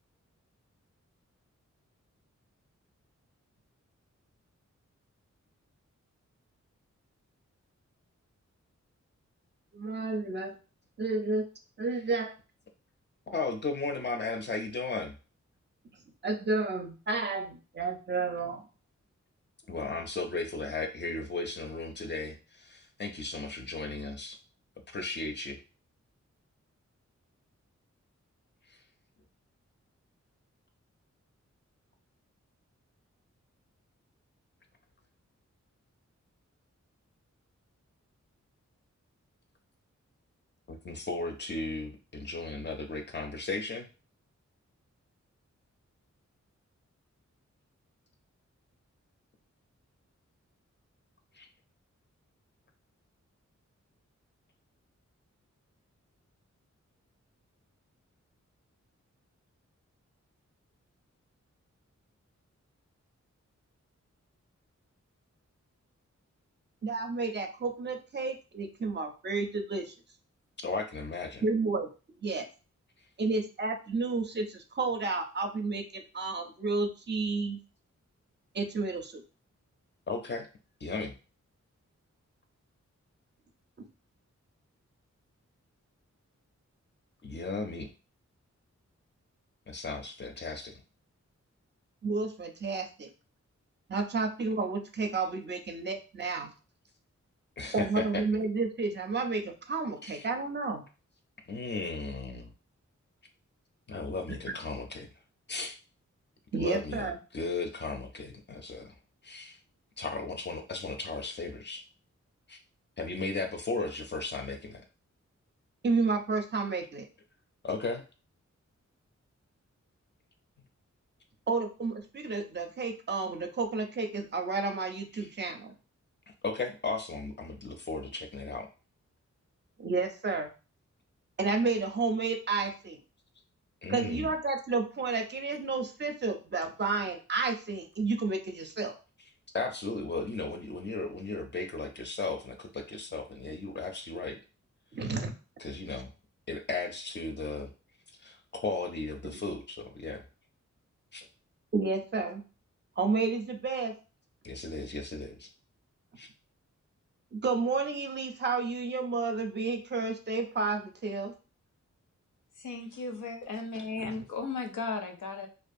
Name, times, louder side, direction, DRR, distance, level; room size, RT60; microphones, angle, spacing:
voice 1, 9.7-10.6 11.0-11.5 11.8-12.3 16.2-18.7 66.8-69.9 71.4-71.9 72.2-72.5 73.2-77.6 78.5-79.2 92.0-93.1 93.9-96.5 97.7-100.8 102.3-102.4 104.3-104.5 106.5-107.2 115.8-117.1 121.5-125.7 129.8-130.5 131.4-133.0 133.9-138.9 144.9-145.3 149.2-149.4 151.7-152.4 153.0-153.9 157.3-161.3, right 3 dB, 35° right, 5 dB, 0.4 m, -31 dB
voice 2, 13.3-15.1 19.7-24.4 24.9-25.6 40.7-43.9 51.4-51.5 70.6-71.4 80.1-80.5 80.8-81.1 87.2-87.9 89.7-90.7 97.6-98.2 100.0-100.3 101.5-102.5 103.9-105.1 105.5-105.7 106.6-108.9 109.2-109.6 110.0-111.8 112.5-112.6 113.0-114.8 117.6-118.0 126.4-128.7 133.8-134.3 139.5-144.4 145.6-146.1 146.5-147.7 148.2-148.4 148.6-150.2 151.1-151.2 154.4-155.5 156.2-156.3, left 3 dB, 40° left, 5 dB, 0.4 m, -35 dB
voice 3, 162.6-165.5, left 4 dB, 85° left, 5 dB, 0.6 m, -36 dB
2.4 x 2.3 x 2.5 m, 0.34 s
wide cardioid pair, 90°, 29 cm